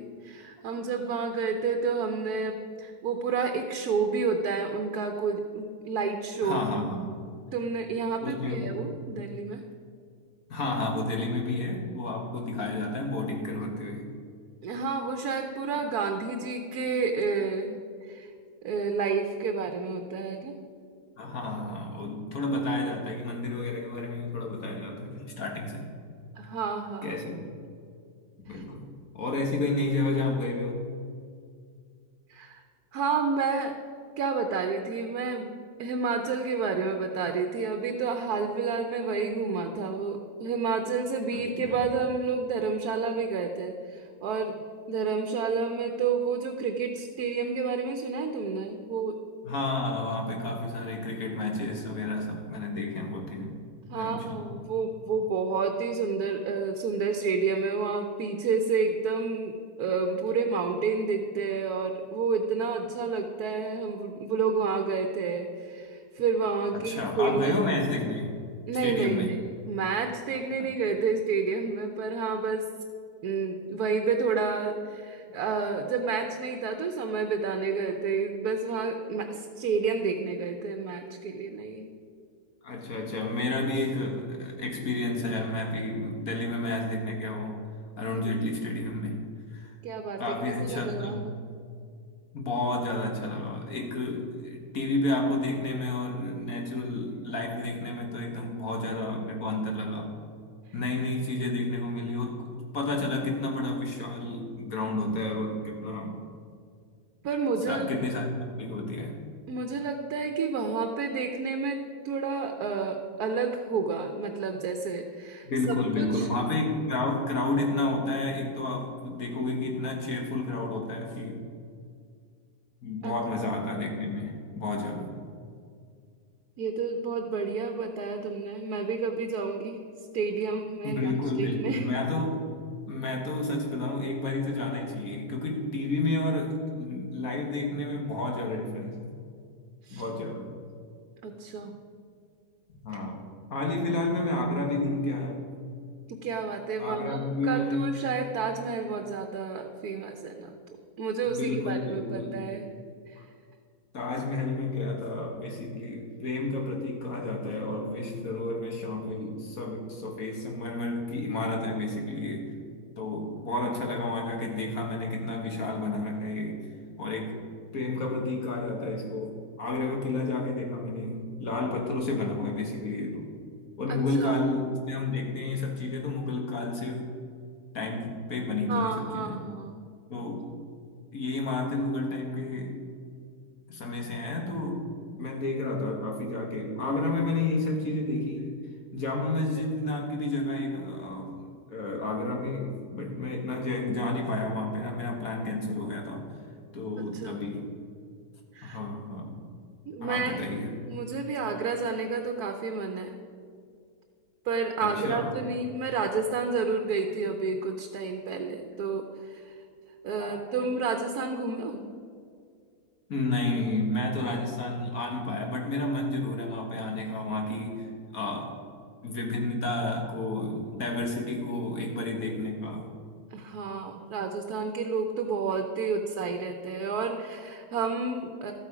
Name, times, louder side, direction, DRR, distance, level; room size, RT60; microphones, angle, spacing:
voice 1, 0.0-6.6 7.5-9.6 14.6-18.3 18.6-20.5 26.4-27.2 28.5-28.6 32.3-32.6 32.9-33.7 34.2-35.5 35.8-44.6 44.9-49.2 53.9-59.5 59.8-67.6 68.7-69.4 69.7-72.6 73.2-81.9 89.8-91.3 107.2-107.9 109.5-116.3 123.0-123.1 126.6-129.8 130.1-131.0 131.4-131.8 139.8-140.0 141.2-141.8 146.1-150.5 151.0-152.7 153.1-153.2 173.9-174.3 178.7-179.8 197.0-197.4 198.5-198.8 199.9-203.1 204.4-209.6 210.0-211.8 223.3-228.5, right 5 dB, 85° right, 6 dB, 1.3 m, -30 dB
voice 2, 6.4-7.2 8.2-8.8 10.5-14.1 21.2-25.9 27.0-27.5 28.5-28.9 29.1-30.8 41.3-41.9 49.4-53.6 53.9-54.5 66.7-68.3 68.8-69.3 82.6-87.6 88.0-89.2 89.5-89.7 90.2-91.3 92.3-100.1 100.7-106.2 107.7-109.1 115.4-121.4 122.8-125.1 130.8-132.4 132.9-139.1 139.9-140.5 142.8-143.2 143.5-145.5 146.8-148.0 151.3-152.4 153.9-162.5 163.0-166.6 167.0-167.4 167.7-173.3 173.8-177.1 177.7-179.4 180.1-180.5 181.1-182.8 183.7-184.8 185.2-188.5 188.9-191.4 191.7-196.3 196.7-197.6 198.6-199.4 200.0-200.7 204.8-205.3 210.2-210.6 213.1-218.5 219.0-222.8, left 2 dB, 70° left, 1 dB, 2.0 m, -31 dB
13.0 x 8.5 x 5.0 m, 2.2 s
omnidirectional pair, 1.6 m